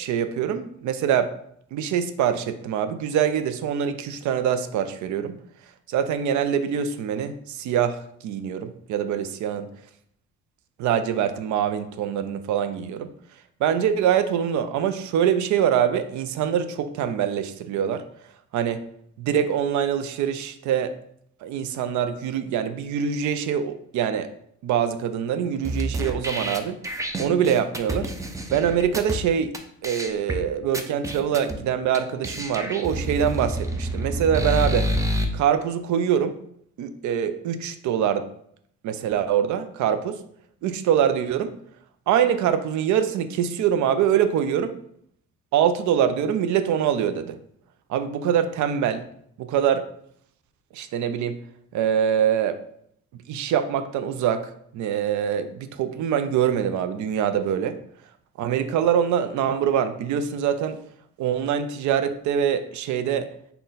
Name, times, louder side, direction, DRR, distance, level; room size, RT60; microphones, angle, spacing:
voice 1, 0.0-1.3 1.7-5.3 5.9-9.7 10.8-13.1 13.6-18.0 18.5-18.8 19.2-20.9 21.4-24.3 24.6-28.1 28.5-29.6 29.8-34.9 35.3-36.4 36.8-38.3 38.8-40.2 40.6-41.6 42.1-44.8 45.5-47.4 47.9-49.0 49.4-49.9 50.7-51.4 51.7-52.6 53.3-57.8 58.4-60.8 61.2-63.3, right 9 dB, 75° right, 10 dB, 0.4 m, -24 dB
sound 1, 25.6-29.2 29.5-29.6 29.8-30.4 30.7-31.6 31.9-35.2, right 1 dB, 10° right, 0.4 m, -28 dB
3.8 x 2.2 x 3.8 m, 0.68 s
cardioid pair, 90°, 30 cm